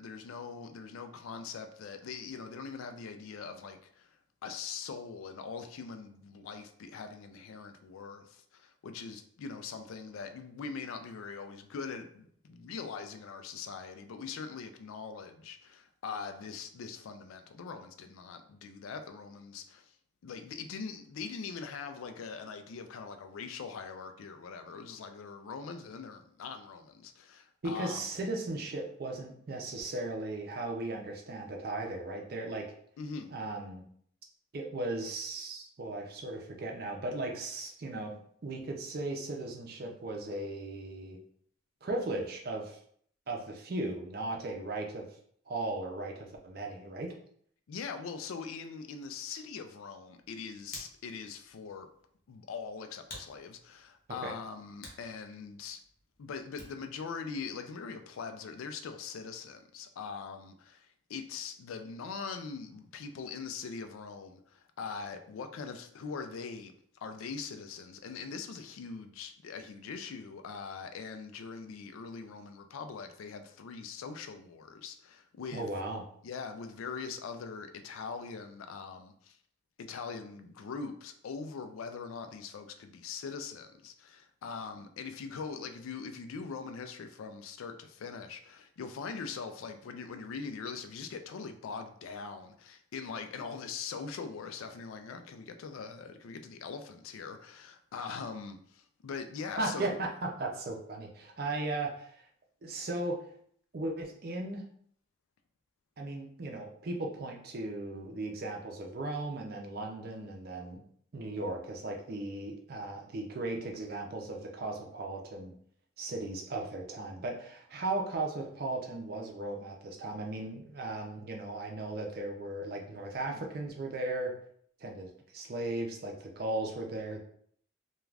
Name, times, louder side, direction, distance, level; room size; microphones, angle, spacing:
voice 1, 0.0-4.2 4.4-19.9 20.2-28.1 33.0-33.3 47.7-51.9 52.3-55.8 56.2-66.7 67.0-75.7 76.2-79.4 79.8-100.0 123.3-123.5, left 5 dB, 90° left, 0.4 m, -42 dB
voice 2, 27.6-32.7 33.3-33.8 34.5-41.2 41.8-42.8 43.3-45.1 45.5-47.1 54.2-54.3 75.5-76.0 99.6-102.3 102.6-103.3 103.7-104.6 106.0-110.8 111.1-115.5 116.0-124.3 124.8-127.2, right 2 dB, 50° right, 0.5 m, -37 dB
Hands, 50.1-57.0, left 2 dB, 50° left, 0.8 m, -53 dB
2.4 x 2.2 x 3.2 m
head